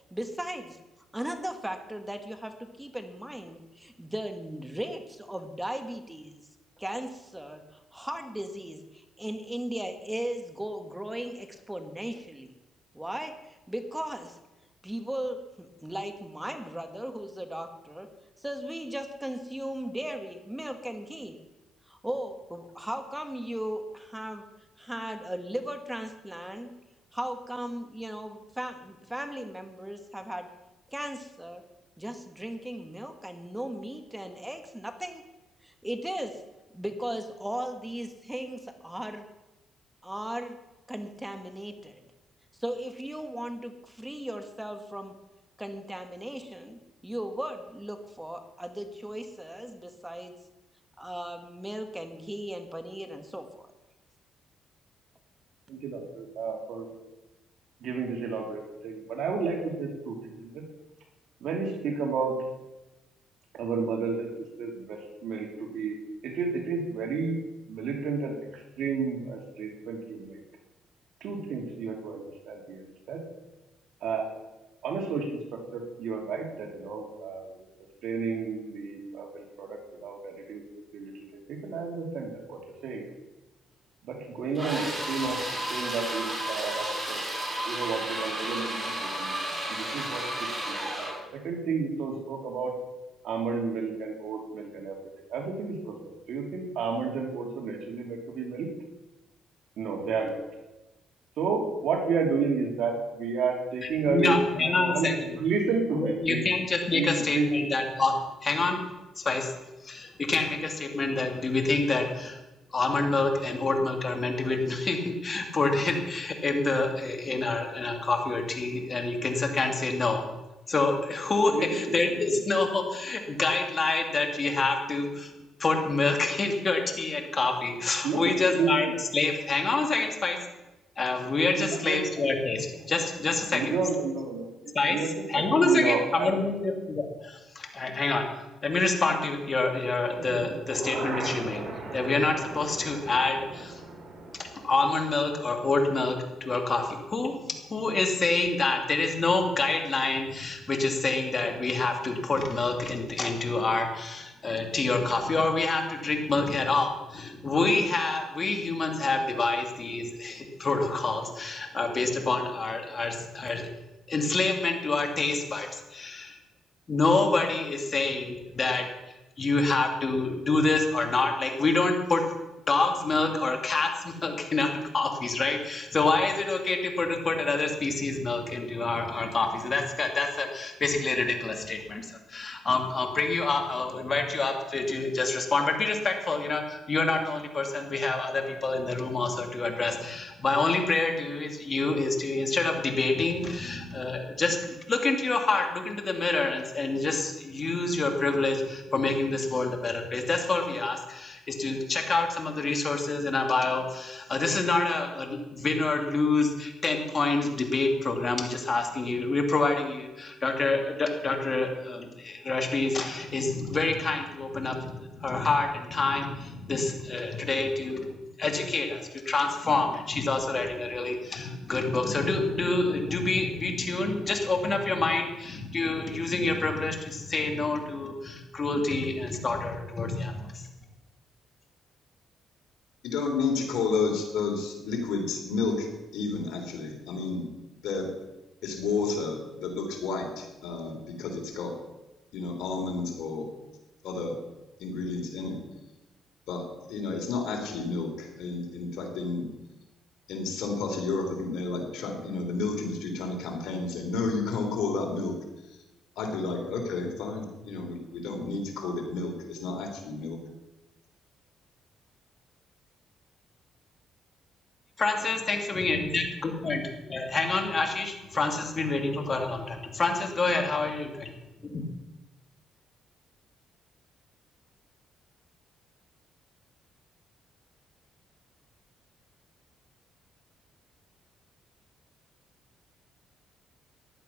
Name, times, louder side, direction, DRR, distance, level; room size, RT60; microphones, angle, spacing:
voice 1, 0.1-0.8 1.1-6.4 6.8-12.5 12.9-14.4 14.8-18.1 18.4-21.4 21.9-24.4 24.8-26.7 27.1-30.5 30.9-31.6 32.0-35.2 35.6-36.4 36.7-39.2 40.0-40.6 40.9-42.0 42.6-45.1 45.6-50.3 51.0-53.7, right 1 dB, 5° right, 7 dB, 1.6 m, -37 dB
voice 2, 55.7-56.9 57.8-60.6 61.4-62.4 63.5-64.3 64.6-66.0 66.2-67.4 67.7-70.4 71.2-73.2 74.0-74.3 74.8-77.5 78.0-80.6 80.9-83.1 84.0-85.4 85.7-87.2 87.6-92.7 93.2-95.0 95.3-98.7 99.8-100.4 101.4-104.4 104.8-105.1 105.4-106.5 106.9-107.5 121.5-121.8 128.0-128.7 131.5-132.0 133.5-134.5 134.9-136.4, right 5 dB, 75° right, 2 dB, 2.9 m, -31 dB
sound 1, 84.6-91.2, right 1 dB, 25° right, 6.2 m, -32 dB
voice 3, 103.8-105.1 105.9-108.8 109.2-109.5 109.8-112.4 112.7-120.2 120.7-125.3 125.6-130.4 131.0-133.7 134.7-135.0 135.3-138.3 138.6-141.6 141.9-143.8 144.4-163.7 164.1-166.4 166.9-168.9 169.4-172.2 172.7-218.1 218.4-230.6 265.0-271.3 271.7-271.8, left 3 dB, 35° left, 3 dB, 2.8 m, -27 dB
sound 2, 140.1-146.1 146.5-146.6, right 2 dB, 55° right, 4.5 m, -39 dB
voice 4, 233.0-237.4 237.8-238.1 238.6-241.7 242.3-243.5 244.0-244.4 244.8-245.6 246.5-249.5 250.3-255.4 256.2-260.4, left 4 dB, 85° left, 2 dB, 3.5 m, -31 dB
15.0 x 11.0 x 5.9 m, 1.0 s
cardioid pair, 90°, 0 cm